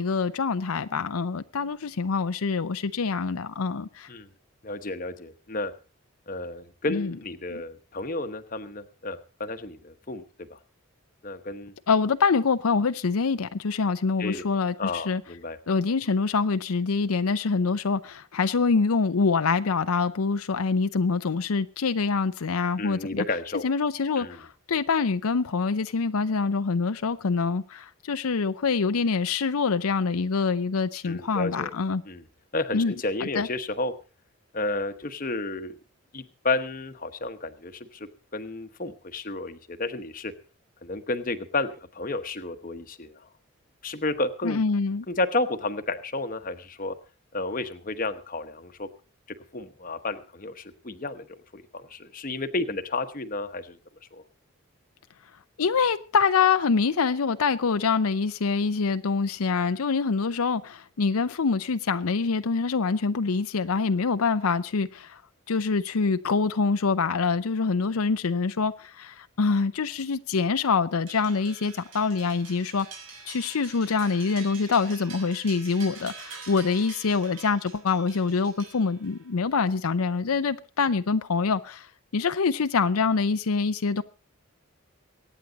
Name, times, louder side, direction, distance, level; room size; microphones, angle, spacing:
voice 1, 0.0-4.1 6.9-7.1 7.5-7.6 11.9-15.2 15.7-23.2 23.6-32.0 32.7-32.9 33.2-33.5 44.4-45.1 55.6-65.2 65.5-72.9 73.3-81.9 82.1-84.0, left 4 dB, 85° left, 0.6 m, -25 dB
voice 2, 4.6-5.7 6.3-10.2 10.5-10.6 11.2-11.7 14.2-14.5 14.8-15.6 22.8-23.6 24.2-24.4 31.1-31.7 32.1-32.2 32.5-33.9 34.5-35.7 36.1-40.3 40.8-43.1 43.8-44.6 45.1-47.0 47.3-48.9 49.5-53.8 54.1-54.2, left 2 dB, 40° left, 1.0 m, -31 dB
sound 1, 71.1-79.2, right 4 dB, 65° right, 6.2 m, -45 dB
23.5 x 9.3 x 3.9 m
head